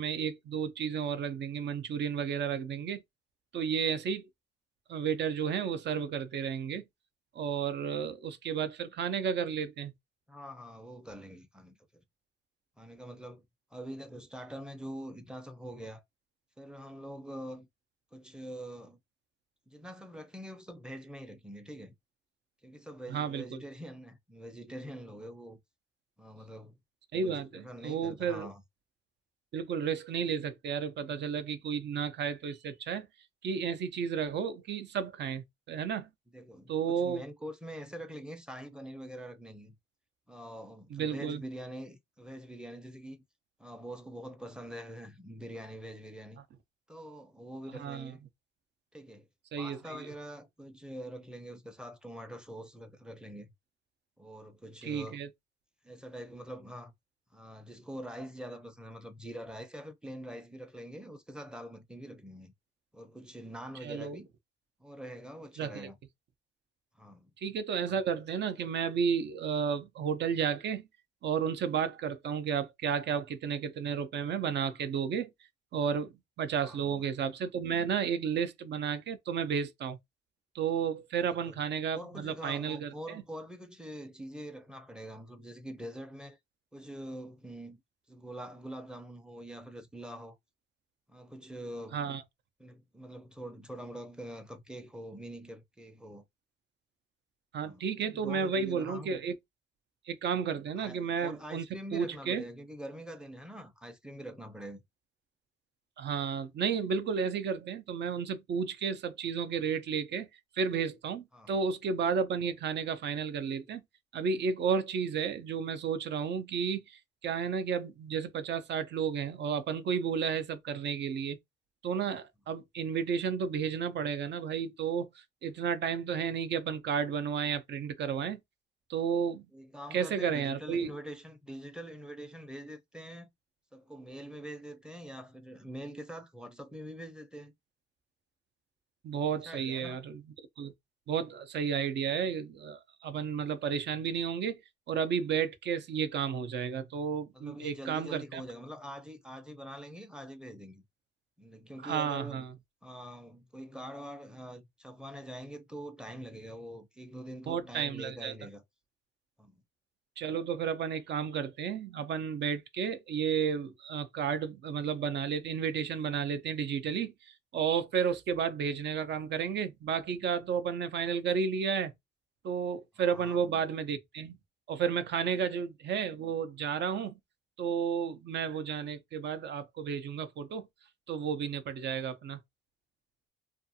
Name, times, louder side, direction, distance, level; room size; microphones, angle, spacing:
voice 1, 0.0-3.0 3.5-4.3 4.9-6.8 7.4-9.9 23.1-23.6 27.1-28.5 29.5-33.1 33.4-36.1 36.7-37.2 40.9-41.4 47.8-48.1 49.5-49.8 54.8-55.3 63.8-64.2 65.6-65.9 67.4-70.8 71.2-75.3 75.7-76.1 76.4-80.0 80.5-83.2 91.9-92.2 97.5-99.4 100.1-101.7 101.9-102.4 106.0-110.3 110.6-113.8 114.1-121.4 121.8-125.1 125.4-128.4 128.9-129.5 129.9-130.9 139.0-140.2 140.6-140.7 141.1-144.6 144.9-148.4 151.8-152.5 157.5-158.3 160.2-167.1 167.5-171.9 172.4-174.4 174.7-177.2 177.6-180.7 181.1-182.4, right 7 dB, 60° right, 0.6 m, -32 dB
voice 2, 10.3-12.0 12.8-13.5 13.7-16.0 16.6-17.7 18.1-19.0 19.7-21.9 22.6-25.6 26.2-26.8 27.2-28.6 36.3-39.7 40.3-43.2 43.6-46.4 46.9-48.2 48.9-49.3 49.6-53.5 54.2-55.2 55.8-56.9 57.3-62.5 62.9-64.3 64.8-66.0 67.0-67.3 76.6-77.0 81.2-81.6 81.9-86.4 86.7-87.8 88.1-90.4 91.1-92.2 92.6-96.2 97.6-99.1 100.8-104.8 111.3-111.6 129.5-133.3 133.7-137.5 139.4-140.0 147.3-150.8 151.4-152.4 152.8-158.6 159.4-159.5 173.0-173.7 175.3-175.4, equal, 5° right, 0.5 m, -45 dB
2.5 x 2.4 x 2.7 m
cardioid pair, 90°, 20 cm